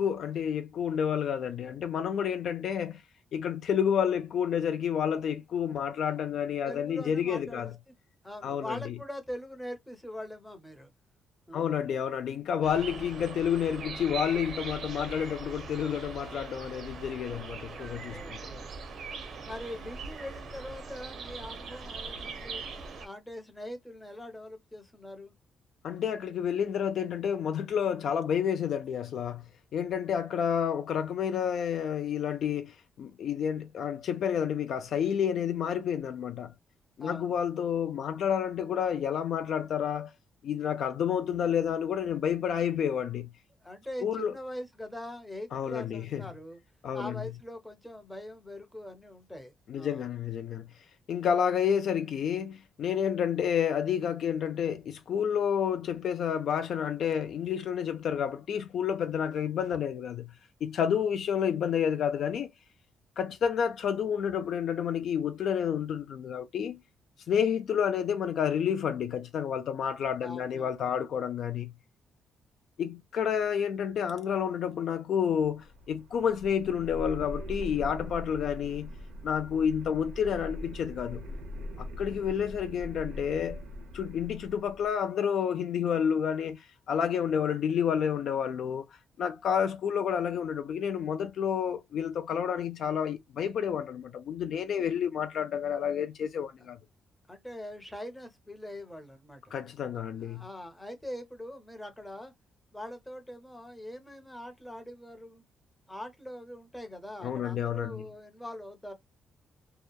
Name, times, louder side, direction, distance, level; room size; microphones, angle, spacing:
voice 1, 0.0-3.0 3.3-7.7 8.4-9.0 11.5-18.4 25.8-36.5 37.0-40.1 40.4-43.3 44.0-44.3 45.5-46.2 46.8-47.2 49.7-50.7 51.1-60.3 60.6-62.5 63.2-66.8 67.3-71.7 72.8-78.9 79.2-81.2 81.8-83.6 83.9-88.8 89.2-96.8 99.5-100.5 107.2-108.0, left 8 dB, 55° left, 0.4 m, -30 dB
voice 2, 6.6-7.7 8.2-10.9 11.5-11.8 18.1-18.7 19.4-22.6 23.0-25.3 37.0-37.4 43.6-46.6 46.9-50.0 70.2-70.8 97.3-99.5 100.2-102.3 102.7-105.4 105.9-108.9, left 1 dB, 5° left, 0.7 m, -42 dB
sound 1, 12.6-23.1, right 4 dB, 50° right, 0.6 m, -41 dB
sound 2, 75.5-84.9, equal, 85° right, 0.8 m, -42 dB
2.8 x 2.2 x 2.2 m
cardioid pair, 170°, 0 cm